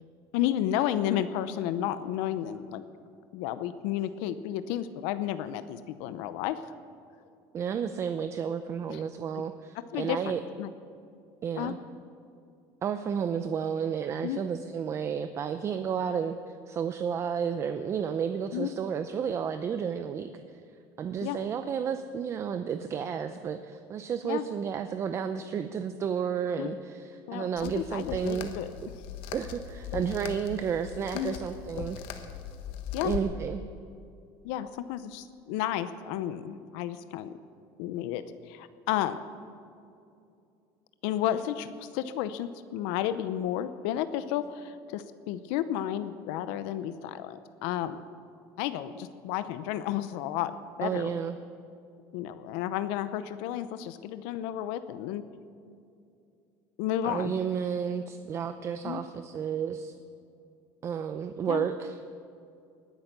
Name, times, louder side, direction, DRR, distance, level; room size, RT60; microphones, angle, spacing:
voice 1, 0.3-2.8 3.3-6.6 8.9-9.0 9.7-10.2 10.6-10.7 11.6-11.7 14.2-14.4 18.5-18.7 21.2-21.4 24.2-24.4 26.6-26.7 27.3-28.7 31.1-31.3 32.9-33.1 34.4-37.4 37.8-39.2 41.0-48.0 48.6-51.1 52.1-55.2 56.8-57.4 58.8-59.0 61.5-61.6, left 11 dB, 80° left, 12 dB, 0.7 m, -32 dB
voice 2, 7.5-10.4 11.4-11.8 12.8-20.6 21.0-28.5 28.8-28.9 29.3-32.0 33.0-33.6 50.8-51.4 57.0-59.9 60.8-62.0, right 7 dB, 30° right, 9 dB, 0.6 m, -32 dB
sound 1, 27.6-33.2, left 9 dB, 60° left, 1.3 m, -39 dB
19.5 x 10.5 x 6.8 m, 2.5 s
cardioid pair, 160°, 10 cm